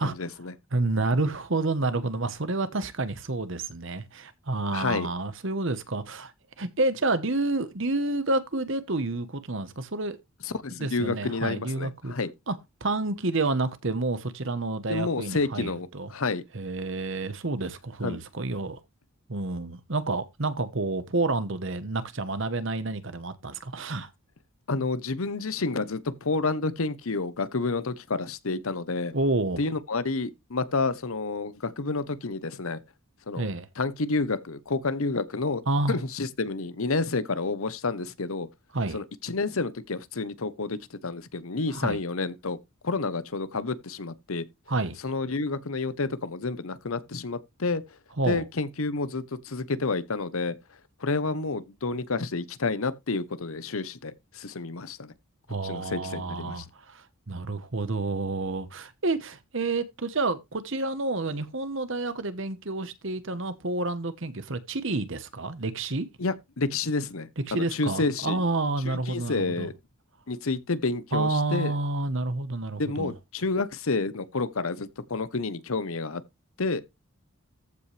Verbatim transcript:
感じあ、ですね。なるほど、なるほど。まあ、それは確かにそうですね。はい。ああ、そういうことですか。え、じゃあ、留、留学でということなんですか？それそうです。ですよね。留学になはい、りますね。留学。はい。あ、短期ではなくて、もうそちらの大でもう学院に正規の、入ると。はい。へえ、そうですか、そうでなんすか。いや、うん。なんか、なんかこう、ポーランドでなくちゃ学べない何かでもあったんですか？あの、自分自身がずっとポーランド研究を学部の時からしていたので、おおっていうのもあり、またその学部の時にですね、そー、えのえ。短期留学、交換留学の あ、システムににねん生から応募したんですけど、そのはい、いちねん生の時は普通に登校できてたんですけど、に、さん、はい、よねんとコロナがちょうどかぶってしまって、はい。その留学の予定とかも全部なくなってしまって、で、ほ研究もずっと続けてはいたので、これはもうどうにかしていきたいなっていうことで修士で進みましたね。う。こっちの正規生になりました。ああ、なるほど。え、えーっと、じゃあ、こちらの日本の大学で勉強していたのはポーランド研究。それは地理ですか？歴史？いや、歴史ですね。歴史あの、中ですか？世史、ああー、な中近るほど、なるほど。世について勉強して、ああ、なるほど、なるでもうほど。中学生の頃からずっとこの国に興味があって、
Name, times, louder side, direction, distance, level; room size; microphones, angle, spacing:
voice 1, 0.0-0.5 4.7-5.1 10.6-12.3 14.9-16.4 18.0-18.2 24.7-29.1 29.6-32.8 33.3-33.5 33.8-35.6 35.9-38.5 38.9-42.6 42.8-44.4 45.0-47.8 48.3-50.5 51.0-55.1 55.6-56.6 66.2-68.4 68.8-69.7 70.3-71.7 72.8-76.2 76.6-76.8, left 3 dB, 70° left, 0.9 m, -29 dB
voice 2, 0.7-6.3 6.6-10.2 10.7-12.1 12.5-12.6 12.8-16.1 16.5-18.8 19.3-24.1 29.1-29.6 33.4-33.7 35.7-36.0 38.7-39.0 41.7-42.0 44.7-45.0 48.2-48.4 55.5-66.1 67.5-69.7 71.1-73.1, right 2 dB, 60° right, 1.1 m, -29 dB
14.5 x 5.7 x 3.3 m
head